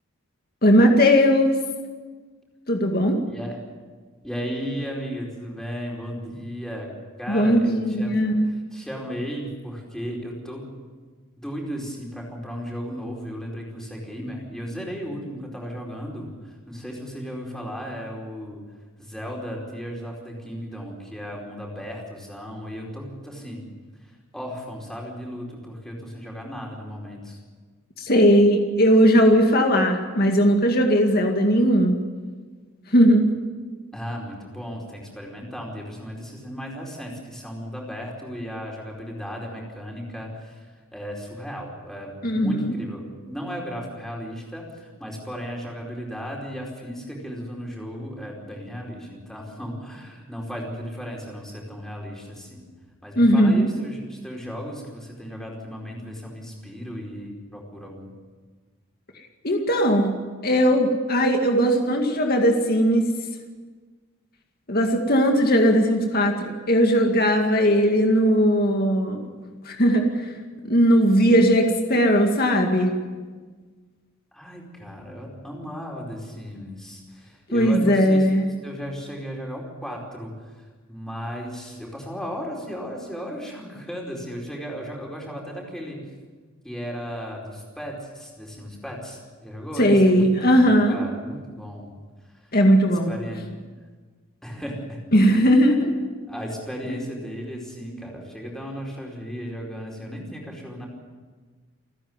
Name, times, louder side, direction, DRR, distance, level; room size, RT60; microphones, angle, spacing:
voice 1, 0.6-1.6 2.7-3.2 7.3-8.5 28.0-32.0 32.9-33.2 42.2-42.7 53.2-53.7 59.4-60.1 60.4-63.0 64.7-69.3 69.7-70.3 70.6-72.9 77.5-78.5 89.8-91.0 92.5-93.1 95.1-96.0 96.9-97.0, equal, 45° left, 3 dB, 2.2 m, -18 dB
voice 2, 3.2-3.6 4.2-6.9 7.2-8.1 8.4-10.7 11.4-18.6 19.0-23.7 24.0-27.4 33.9-52.7 53.0-58.1 74.3-78.3 78.6-86.0 86.6-91.9 92.2-92.5 92.9-93.4 94.4-95.0 95.3-95.7 96.3-100.9, equal, ahead, -1 dB, 4.7 m, -35 dB
29.5 x 10.0 x 9.5 m, 1.4 s
head